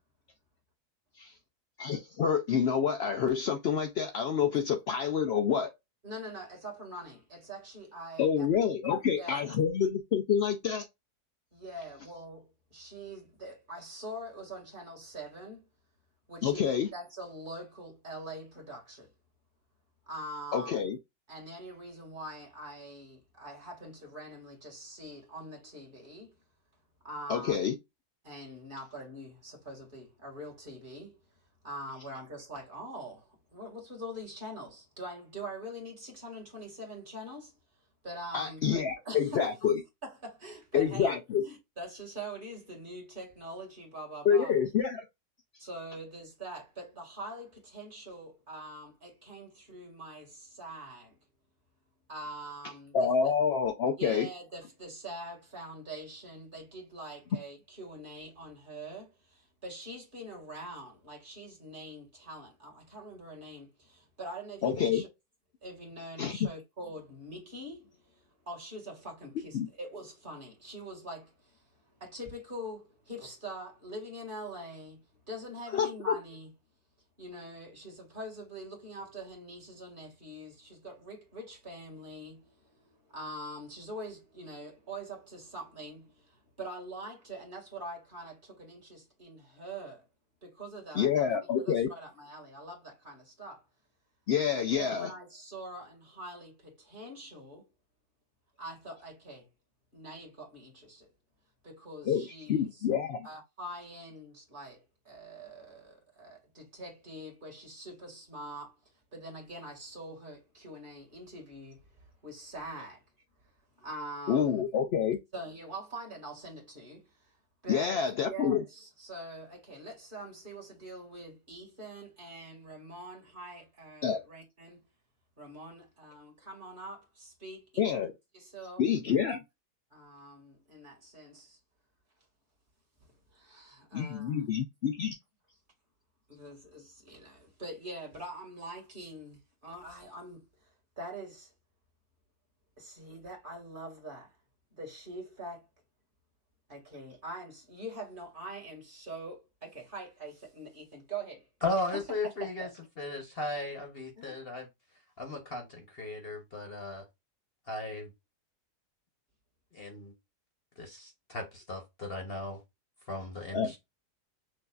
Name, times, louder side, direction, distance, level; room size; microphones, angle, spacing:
voice 1, 1.8-5.7 8.2-10.9 16.4-16.9 20.5-21.0 27.3-27.7 38.3-39.8 40.7-41.4 44.2-45.0 52.9-54.3 64.6-65.0 66.2-66.4 69.5-69.7 75.7-76.2 90.9-91.9 94.3-95.1 102.0-103.3 114.3-115.2 117.7-118.6 124.0-124.2 127.8-128.1 128.8-129.4 133.9-135.2 163.5-163.8, left 7 dB, 75° left, 0.5 m, -28 dB
voice 2, 6.0-8.5 8.9-9.5 11.5-15.7 16.3-19.1 20.1-20.9 21.3-26.3 27.0-27.6 28.2-31.2 31.6-37.5 38.0-39.4 40.0-44.6 45.6-51.2 52.1-53.3 54.0-65.1 65.6-76.5 77.2-90.0 90.4-93.7 94.5-97.7 98.6-99.5 99.9-101.1 101.6-102.9 103.2-108.8 109.1-113.0 113.8-114.7 115.3-117.4 117.6-124.8 125.4-128.0 128.3-128.8 129.9-131.6 133.3-134.5 136.3-140.7 141.0-141.5 142.8-144.4 144.8-145.7 146.7-151.5 151.7-151.8 152.2-152.7 154.2-154.3, right 1 dB, 35° right, 1.9 m, -44 dB
voice 3, 151.6-152.7 153.0-154.7 155.2-157.0 157.7-158.1 159.7-160.1 160.8-162.6 163.1-163.8, left 2 dB, 45° left, 1.0 m, -36 dB
6.2 x 2.6 x 2.3 m
omnidirectional pair, 1.7 m